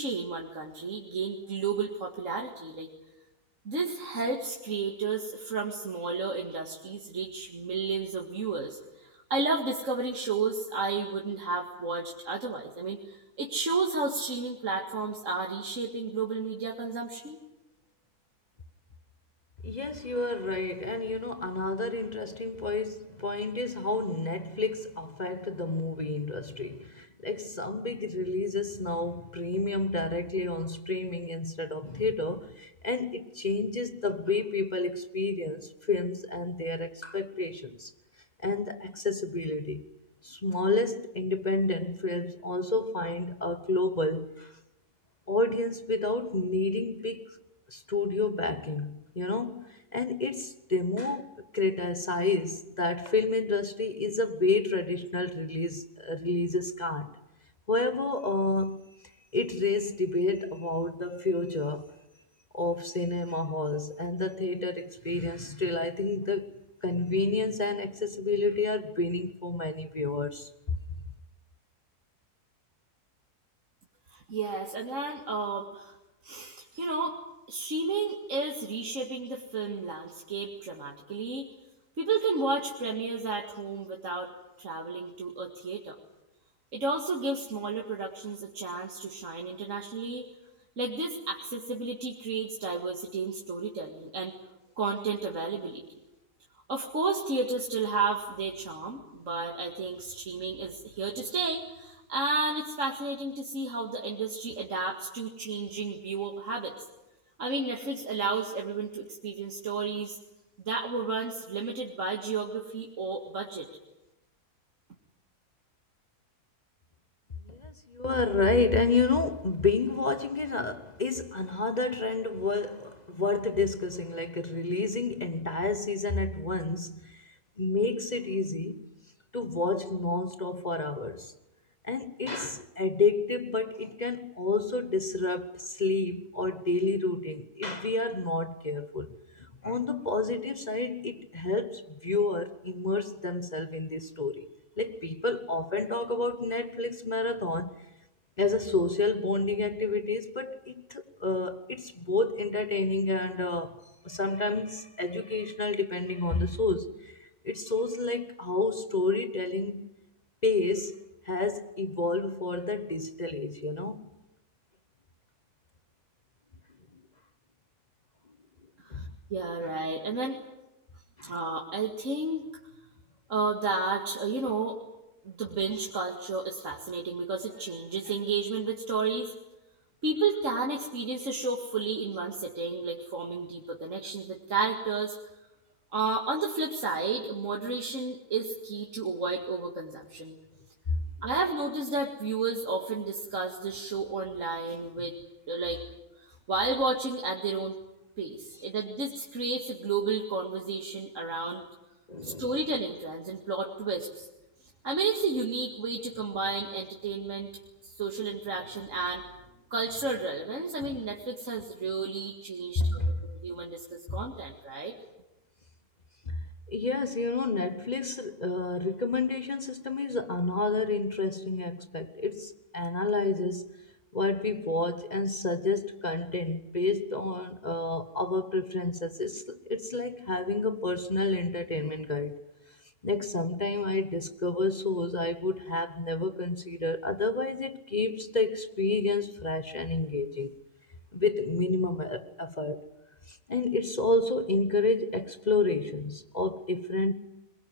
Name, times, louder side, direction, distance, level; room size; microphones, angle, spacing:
voice 1, 0.0-2.9 3.6-17.4 74.1-75.9 76.2-77.1 77.5-81.5 82.0-84.3 84.6-86.0 86.7-90.2 90.8-94.3 94.8-95.8 96.7-106.7 107.4-110.2 110.6-113.7 168.8-170.4 171.2-172.4 173.3-174.8 175.2-179.3 180.0-185.1 185.9-190.4 191.2-195.1 195.5-195.8 196.2-197.8 198.2-201.6 202.2-204.3 204.8-207.5 207.8-209.2 209.7-214.9, right 4 dB, 55° right, 2.4 m, -32 dB
voice 2, 19.6-37.9 38.4-39.9 40.2-44.5 45.3-47.4 47.7-57.2 57.7-58.8 59.3-61.9 62.5-66.5 66.8-70.8 117.4-128.9 129.3-131.3 131.8-139.1 139.3-144.5 144.8-147.8 148.4-153.8 154.0-159.9 160.4-164.1 168.9-169.1 169.6-169.7 171.2-171.3 190.9-191.0 202.1-202.5 210.8-210.9 212.8-213.2 214.1-214.2 216.3-216.4 216.7-223.8 224.1-232.4 233.0-240.5 241.1-242.8 243.3-247.1, left 3 dB, 30° left, 1.0 m, -30 dB
22.5 x 22.0 x 9.5 m
omnidirectional pair, 1.6 m